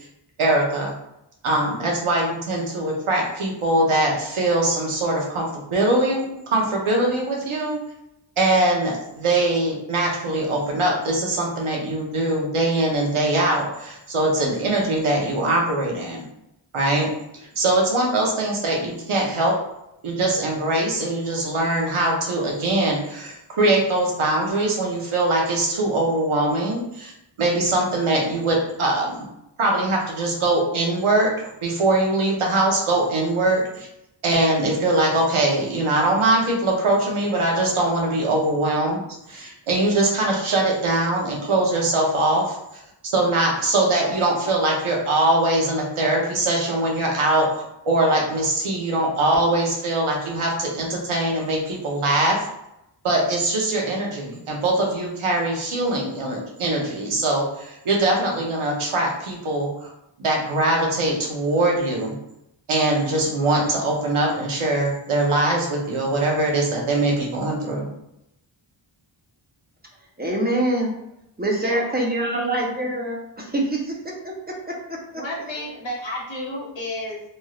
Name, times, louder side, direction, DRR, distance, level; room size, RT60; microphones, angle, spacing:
voice 1, 0.4-0.9 1.4-6.3 6.5-7.8 8.4-16.3 16.7-17.1 17.6-19.5 20.0-27.1 27.4-29.2 29.6-33.9 34.2-39.0 39.3-42.6 43.0-52.5 53.0-59.9 60.2-62.1 62.7-67.9, right 2 dB, 90° right, -2 dB, 0.8 m, -22 dB
voice 2, 70.2-70.9 71.4-74.3 75.5-75.6, right 1 dB, 20° right, -1 dB, 0.7 m, -24 dB
voice 3, 71.5-72.5 75.1-77.2, left 1 dB, 65° left, -4 dB, 1.2 m, -32 dB
3.1 x 2.6 x 2.3 m, 0.83 s
wide cardioid pair, 60°, 49 cm